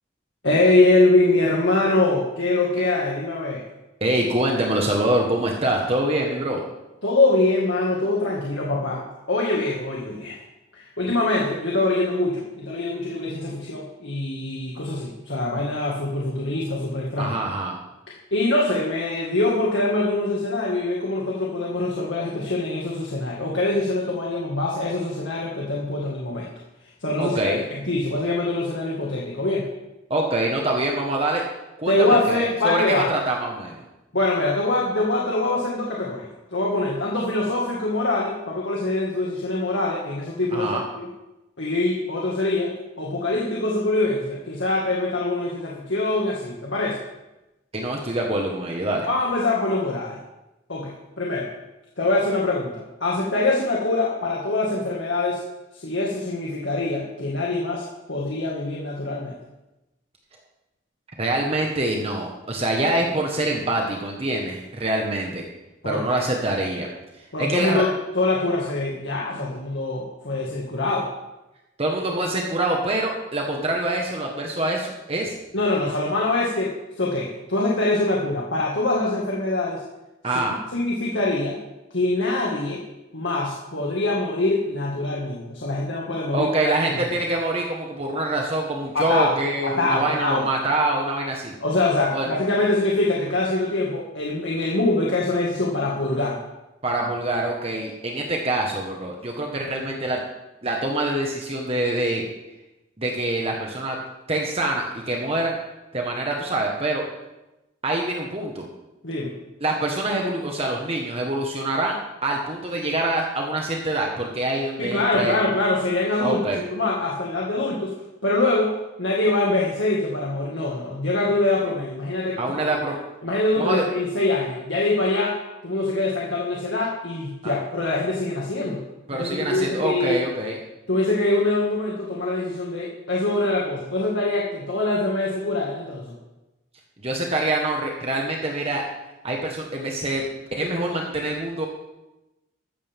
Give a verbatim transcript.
Hey Elvin, mi hermano, ¿qué es lo que hay? Dime a ver. Hey, cuéntamelo, Salvador, ¿cómo estás? ¿Todo bien, mi bro? Todo bien, mano, todo tranquilo, papá. Oye, viejo, oye, oye. Últimamente yo he estado leyendo mucho, yo he estado leyendo mucho libros de ciencia ficción y cosas así. O sea, vaina súper futurista, súper extraña. Ajá, ajá. Y no sé, me dio por crearme algunos escenarios y ver cómo nosotros podemos resolver las situaciones en esos escenarios. O qué decisiones tomaríamos en base a esos escenarios que están puestos en el momento. O sea, los Ok, escenarios ficticios, básicamente un escenario hipotético. Bien, ok, no está bien, vamos a darle. te lo voy a Cuéntame qué, hacer para sobre que qué va a va. tratar más o menos. Bueno, mira, te, voy a, te, voy a- te lo voy a hacer en dos categorías. Te voy a poner tanto filosófico y moral, para ver cuáles serían tus decisiones morales en esos tipos de Ajá, escenarios. Y otro sería apocalíptico supervivencia. Quizás te meta alguno de ciencia ficción y así, ¿te parece? y no estoy de acuerdo con ello, dale. Vamos a empezar por los morales. Ok, primero, te voy a hacer una pregunta. ¿Aceptarías una cura para todas las enfermedades si eso significaría que nadie más podría vivir naturalmente? Realmente no. O sea, ya es por ser empático, ¿entiendes? Realmente. Pero no lo Ok. aceptaría. Bueno, Es todo que el la- mundo, toda la cura se, ya, o sea, todo el mundo puede ser curado. todo el mundo puede ser curado, pero lo contrario a eso, lo adverso a eso es. No, no, no, o sea, lo malo es que, ok, tú aceptarías una cura para todas las enfermedades, sí Ah, significaría que nadie más podría morir naturalmente. O sea, la gente no puede morir ok, la gente naturalmente. tiene que morir como por una razón, como un Matado, choque, una matado, vaina lo matado. mata, una vaina así. O sea, o sea, Bueno, básicamente significa que cada cierto tiempo el- en el mundo hay que hacer una decisión para purgar. para pulgar, ok. En este caso, bro, yo creo que realmente la, la toma de decisión de, de, de que la persona esté sana y que muera de manera, tú sabes, pero ahí viene un punto. Dime. Las personas, evolu- o sea, los niños evolucionarán al punto de llegar a, a una cierta edad, porque ahí es Sí, donde claro, entra claro, el. claro, serían Ok, adultos, normal, hasta la edad de adultos, pero luego nadie va a envejecer y que para morir. No, no, llega a una edad promedio. a Imagínate. una edad. pro- Imagínate un Vamos de a, veintiséis años, ya de ahí para allá, todo el mundo se queda estancado en esa edad y ya, ah, pero la gente sigue naciendo. pero Entonces siguen tuviese haciendo. Ok, ok. que, tuviese que en un momento tomar la decisión de, eso es una de las cosas, tú aceptarías que todas las enfermedades se curaran, entonces. Yo aceptaría, no, re- realmente, mira, hay personas, es mejor mantener el mundo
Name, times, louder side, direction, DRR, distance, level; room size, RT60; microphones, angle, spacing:
voice 1, 0.4-3.6 7.0-10.4 10.7-17.3 18.1-26.5 27.0-29.7 31.9-33.1 34.1-41.1 41.6-47.0 49.1-50.2 50.7-51.5 52.0-55.4 55.7-59.3 65.8-66.2 67.3-71.1 75.5-79.8 80.7-81.6 81.9-82.8 83.1-87.0 88.9-89.4 89.6-90.4 91.6-96.4 109.0-109.3 114.8-117.9 118.2-122.5 123.2-128.8 129.1-130.2 130.9-136.1, left 2 dB, 75° left, -3 dB, 2.1 m, -24 dB
voice 2, 4.0-6.6 17.2-17.7 27.2-27.6 30.1-31.4 31.8-33.8 40.5-40.8 47.7-49.1 61.2-65.4 65.8-66.9 67.4-67.9 71.8-75.3 80.2-80.6 86.3-91.5 92.1-92.3 96.8-100.2 100.6-102.2 103.0-104.0 104.3-105.6 105.9-107.0 107.8-108.6 109.6-115.4 116.2-116.6 122.4-123.0 123.6-123.8 127.4-127.5 129.1-130.6 137.0-138.8 139.2-140.2 140.5-141.7, right 1 dB, 30° right, 0 dB, 1.5 m, -25 dB
14.5 x 13.5 x 3.7 m, 0.99 s
head